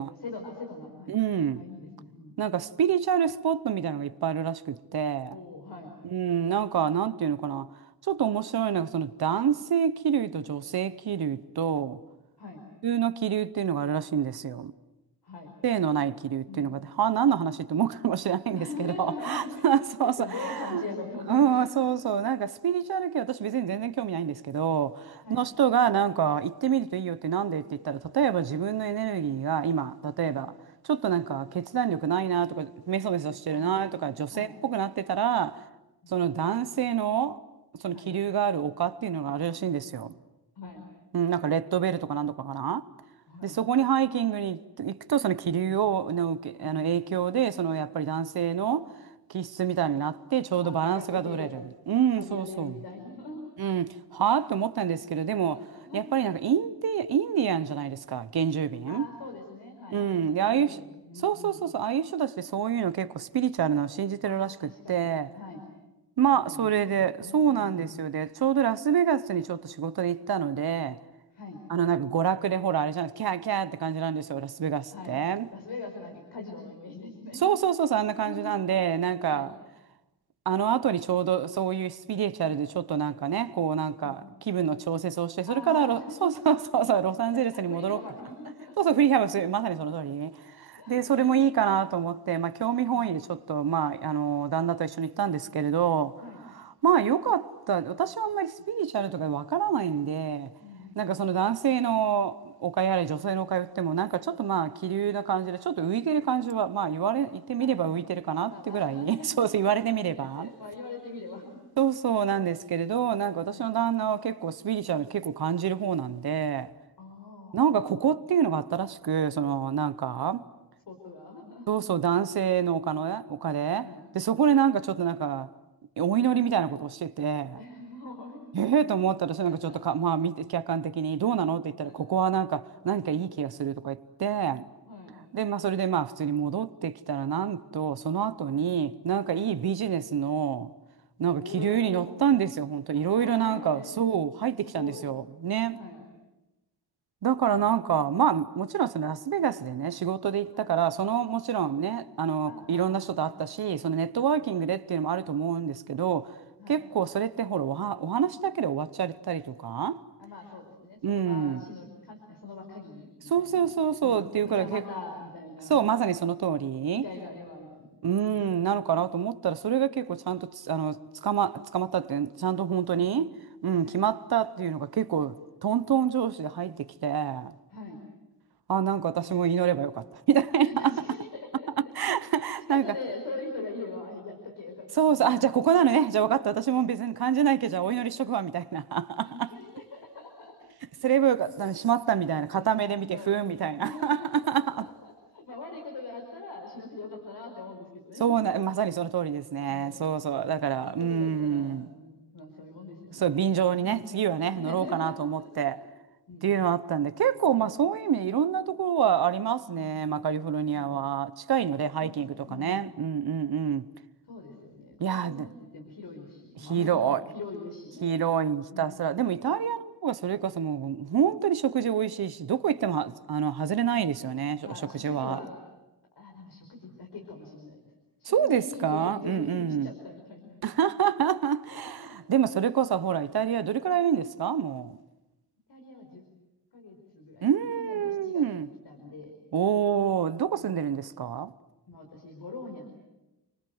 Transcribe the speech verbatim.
セドナ、セドナが入ってる。はい、いうん。いですね。うん。なんかスピリチュアルスポットみたいなのがいっぱいあるらしくって、おー、はいはい。うん、なんか、なんていうのかな。ちょっと面白いのが、その男性気流と女性気流と、はい。普通の気流っていうのがあるらしいんですよ。はい。性のない気流っていうのがあって、はあ、何の話って思うかもしれないんですけど、そうそう。ねえ、初めて聞きました。うん、そうそう。なんかスピリチュアル系、私別に全然興味ないんですけど、はい。の人がなんか行ってみるといいよってなんでって言ったら、例えば自分のエネルギーが今、例えば、ちょっとなんか決断力ないなとか、メソメソしてるなとか、女性っぽくなってたら、その男性のその気はい。流がある丘っていうのがあるらしいんですよ。はい。うん、なんかレッドベルとかなんとかかな。で、はい。そこにハイキングに行くと、その気流をの受け、あの影響で、そのやっぱり男性の気質みたいになって、ちょうどバああ、ランスが取れる。逆にね、うん、そうそう。うアイアンメンみたいな。ん、はあって思ったんですけど、でも、やっぱりなんかインディ、インディアンじゃないですか、原住民。ああ、そうですね。はい。うん、で、ああいうし、そうそうそうそう、ああいう人たちってそういうの結構スピリチュアルなのを信じてるらしくっ確かに。て、はい。まあ、それで、そうなんですよ。で、ちょうどラスベガスにちょっと仕事で行ったので、はい。あの、なんか娯楽で、ほら、あれじゃないですか、キャーキャーって感じなんですよ、ラスベガスっはい。て。ラスベガスなんかカジノのイメージですね。そうそうそうそう、あんな感じなんで、なんか、あの後にちょうどそういうスピリチュアルでちょっとなんかね、こうなんか気分の調節をして、それからロ、そうあそうそうそう、ロサンゼルスにフリー戻ろうか。ハブか。そうそう、フリーハウス、まさにその通り。で、それもいいかなと思って、まあ、興味本位でちょっと、まあ、あの、旦那と一緒に行ったんですけれど、はい。まあ、よかった。私はあんまりスピリチュアルとかわからないんで、うん。なんかその男性のおかゆあれ、女性のおかゆっても、なんかちょっとまあ、気流な感じで、ちょっと浮いてる感じは、まあ、言われ、言ってみれば浮いてるかなってぐらい、そうそう、言われてみれば。まあ言われてみれば。そうそうなんですけれど、なんか私の旦那は結構スピリチュアル結構感じる方なんで、あなんかここっていうのがあったらしく、そのなんか、あ、スポットが。そうそう男性の丘の丘で、はい。で、そこでなんかちょっとなんか、お祈りみたいなことをしてて、ええと思ったら、私なんかちょっとか、まあ見て客観的にどうなのって言ったら、ここはなんか何かいい気がするとか言って、はい。で、まあそれでまあ普通に戻ってきたら、なんとその後になんかいいビジネスのなんか気流に乗ったんですよ。本当いろいろなんかおー、そう入ってきたんですよ。ね。はい。だからなんかまあもちろんそのラスベガスでね仕事で行ったからそのもちろんねあのいろんな人と会ったしそのネットワーキングでっていうのもあると思うんですけどはい。結構それってほらおはお話だけで終わっちゃったりとかあ、まあそうですね。うその場しんの、か、その場限りみたいな。そうそうそうそうっていうからじゃあま結たみたいそうな。まさにその通りみたいなでは。うーん、なのかなと思ったら、それが結構ちゃんとつ、あの、捕ま、捕まったって、ちゃんと本当に、うん、決まったっていうのが結構、トントン上司で入ってきて、はい。あ、なんか私も祈ればよかった、みたいな。なんか、なんかね、そういう人がいれば、やっとけよかったみそうそう、あ、じゃあたいな。ここなのね。じゃあ分かった。私も別に感じないけど、じゃあお祈りしとくわ、みたいな。すればよかった、しまったみたいな。片目で見て、ふーん、みたいな。まあ悪いことがあったらしなくてよかったなって思うんですけどね。そうな、まさにその通りですね。そうそう。だから、うー悪いことがあったら、ん。まあそういうもんですよそう、ね。便乗にね、次はね、乗ろうかなと思ってっていうのがあったんで、結構まあそういう意味でいろんなところはありますね、まあ、カリフォルニアは。近いので、ハイキングとかね。うんうんうん。そうですよね。いやー、で街もでも広いし、街も広い、広いし、広い、ひたすら。でもイタリアの方がそれこそもう本当に食事美味しいし、どこ行ってもはあの外れないですよね、おあ、食事は。食は、あ、なんか食事だけかもしれないです。そうです食以外かうんう全部しちゃったん。みたいな。でもそれこそほら、イタリアどれくらいいるんですかもイタリアはじゅっかげつぐらう。ういですね。去年7ーん。月に来たんで、おー、どこ住んでるんですかまあ私、ボローニャ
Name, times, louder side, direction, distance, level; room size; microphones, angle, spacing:
voice 1, 0.0-1.2 1.5-2.3 5.3-5.9 12.4-12.6 15.2-15.5 16.5-16.7 18.5-19.7 20.0-21.7 25.2-25.4 30.2-30.4 33.5-33.9 34.3-34.5 36.0-36.1 37.9-38.1 40.6-40.8 43.3-43.6 45.5-45.7 46.6-47.0 50.6-51.6 52.2-53.5 55.5-56.1 58.9-61.6 64.2-65.1 65.3-65.6 66.3-67.9 71.3-71.6 74.9-75.1 75.5-77.5 78.2-78.5 79.3-79.5 84.0-84.2 85.5-86.3 87.2-88.9 89.9-90.0 90.8-91.5 92.9-93.1 96.2-96.4 100.6-101.0 107.6-108.0 108.5-109.5 109.9-111.6 112.6-112.7 113.5-113.7 117.0-117.6 118.0-118.1 120.9-121.7 123.8-124.0 127.5-128.5 129.4-130.0 131.8-132.0 134.9-135.1 138.5-138.7 139.3-139.5 141.3-142.2 142.9-143.9 144.6-145.1 145.7-146.0 147.5-148.4 150.5-150.7 152.5-153.4 156.6-156.8 160.2-163.7 164.0-165.9 166.9-168.5 172.9-173.2 173.8-174.0 177.7-178.0 178.9-179.5 180.6-181.7 182.7-185.5 187.9-188.1 189.2-190.5 191.6-191.8 192.2-194.4 194.8-198.4 199.7-199.9 200.5-204.1 204.5-205.7 206.3-206.6 207.5-207.7 209.8-210.0 210.7-211.0 212.0-212.8 214.3-218.1 218.7-219.0 224.4-225.6 226.2-227.8 228.2-230.6 231.6-232.1 235.7-236.2 236.7-237.5 237.7-239.3 240.5-240.8 241.9-243.0, left 3 dB, 70° left, 4.8 m, -42 dB
voice 2, 1.1-1.6 2.4-5.4 6.1-7.7 8.0-12.0 12.8-14.7 15.6-20.9 21.3-30.5 30.8-35.6 36.1-37.4 37.8-40.1 41.1-42.9 43.4-48.9 49.3-51.5 51.9-52.7 53.6-55.6 55.9-59.1 59.9-60.8 61.2-65.3 66.2-71.0 71.7-75.5 77.4-79.5 80.5-84.2 84.5-88.0 88.8-96.1 96.8-100.5 100.9-110.5 111.8-116.7 117.5-120.4 121.7-123.9 124.1-125.5 126.0-127.6 128.5-134.6 135.3-140.7 141.2-145.8 147.2-156.3 156.7-160.0 161.0-161.6 163.3-164.8 165.7-167.0 168.0-173.3 173.6-175.4 175.6-177.5 178.7-180.7 182.0-182.9 185.0-189.5 191.0-194.8 198.2-201.9 203.1-205.8 206.4-213.8 215.0-215.5 216.6-217.2 218.0-224.7 224.9-225.4 228.3-229.9 230.6-235.0 237.4-238.7 239.5-241.5, right 9 dB, 65° right, 0.9 m, -27 dB
30.0 x 24.5 x 7.8 m
wide cardioid pair, 150°, 41 cm